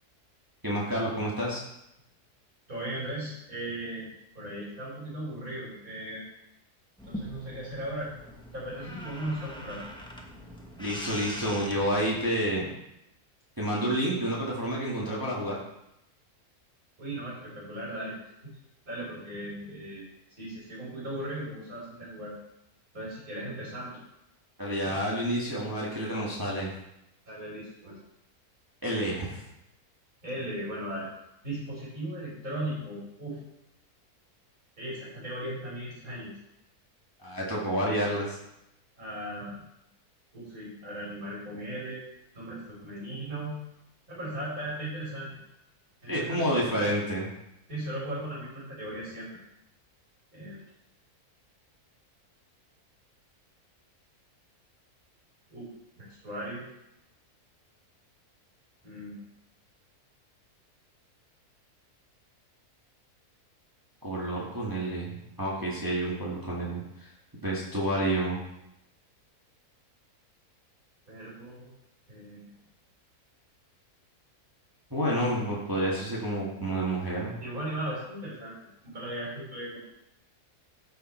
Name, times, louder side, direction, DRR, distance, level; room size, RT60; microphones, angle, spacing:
voice 1, 0.6-1.6 10.8-12.7 13.6-15.6 24.6-26.7 28.8-29.4 37.2-38.4 46.1-47.3 64.0-67.1 67.4-68.4 74.9-77.3, right 1 dB, 15° right, -5 dB, 1.8 m, -29 dB
voice 2, 2.7-4.1 4.3-6.2 7.1-8.1 8.5-9.8 17.0-18.2 18.9-20.1 20.4-22.3 22.9-24.0 24.8-25.0 27.3-28.0 30.2-31.1 31.4-33.4 34.8-36.3 39.0-39.6 40.3-42.0 42.3-43.6 44.1-45.3 46.0-46.9 47.7-49.4 50.3-50.6 55.5-55.7 56.0-56.6 58.8-59.2 71.1-71.7 72.1-72.5 76.6-76.7 77.4-79.8, right 1 dB, 65° right, -7 dB, 4.3 m, -37 dB
sound 1, 7.0-12.3, equal, 5° left, 1.0 m, -42 dB
14.5 x 5.5 x 4.5 m, 0.85 s
omnidirectional pair, 1.6 m